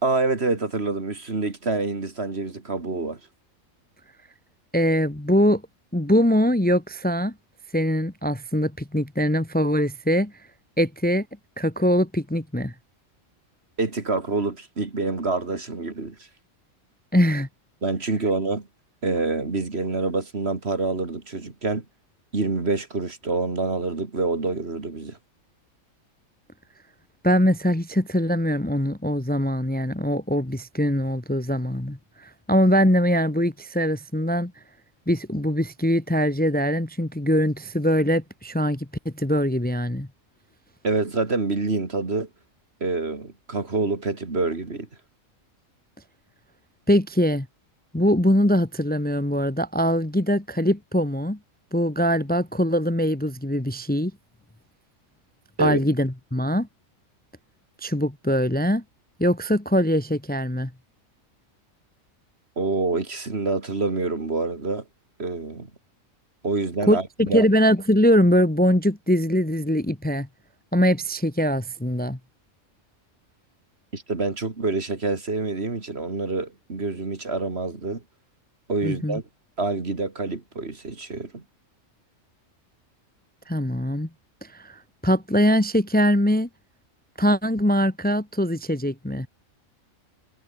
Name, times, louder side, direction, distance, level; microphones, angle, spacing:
voice 1, 0.0-3.2 13.8-16.2 17.8-18.7 19.0-21.8 22.3-25.2 40.8-42.3 42.8-44.9 55.6-55.8 62.6-64.8 65.2-65.7 66.4-67.4 73.9-78.0 78.7-79.2 79.6-81.4, right 3 dB, 50° right, 2.8 m, -26 dB
voice 2, 4.7-5.6 5.9-7.3 7.7-10.3 10.8-11.3 11.6-12.7 17.1-17.5 27.2-34.5 35.1-40.1 46.9-47.5 47.9-51.4 51.7-54.1 55.6-56.7 57.8-58.8 59.2-60.7 66.9-70.3 70.7-72.2 78.8-79.2 83.5-84.1 84.4-86.5 87.2-89.3, equal, 5° left, 1.2 m, -22 dB
omnidirectional pair, 1.4 m